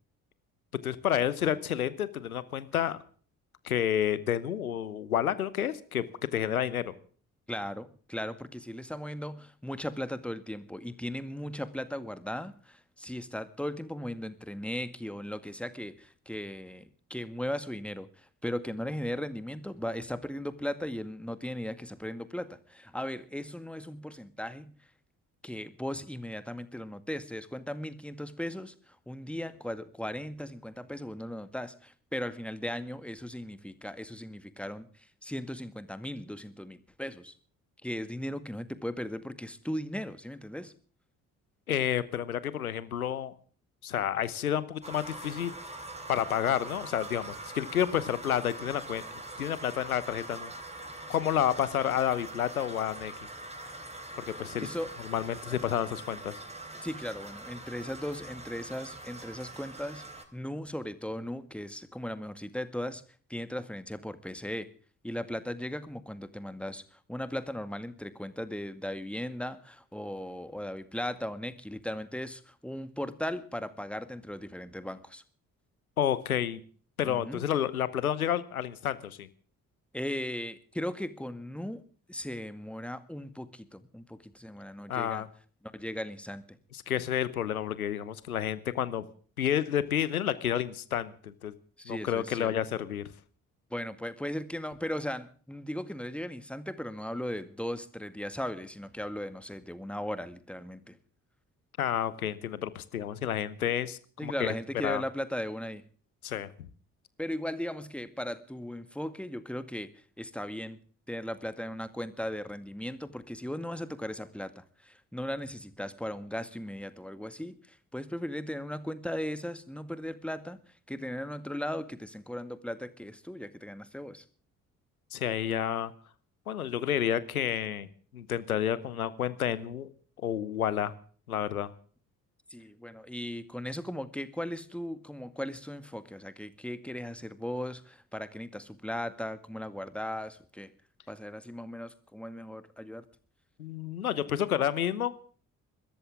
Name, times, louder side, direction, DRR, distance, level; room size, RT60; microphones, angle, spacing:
voice 1, 0.8-3.0 3.6-6.0 6.3-6.9 41.7-43.3 43.8-45.5 46.1-49.0 49.4-50.5 51.1-53.1 54.2-54.7 55.0-56.4 76.0-76.6 77.0-79.3 84.9-85.3 86.7-89.0 89.4-91.5 91.9-93.1 101.8-104.5 104.8-105.0 106.2-106.7 125.1-125.9 126.5-127.9 128.1-129.9 130.2-130.9 131.3-131.7 143.6-145.2, left 10 dB, 85° left, 17 dB, 1.0 m, -30 dB
voice 2, 7.5-24.7 25.4-34.9 35.2-37.3 37.8-40.7 54.6-55.0 55.5-55.6 56.8-60.0 60.3-63.0 63.3-64.7 65.0-75.2 77.0-77.4 79.9-81.8 82.1-85.2 85.7-86.4 91.8-92.5 93.7-101.0 104.2-105.8 107.2-109.9 110.2-110.8 111.1-120.6 120.9-124.2 132.5-140.7 141.1-143.0, left 1 dB, 5° left, 12 dB, 1.9 m, -37 dB
sound 1, 44.8-60.2, right 2 dB, 15° right, 4.0 m, -43 dB
25.0 x 13.5 x 3.6 m, 0.44 s
figure-of-eight pair, 45°, 42 cm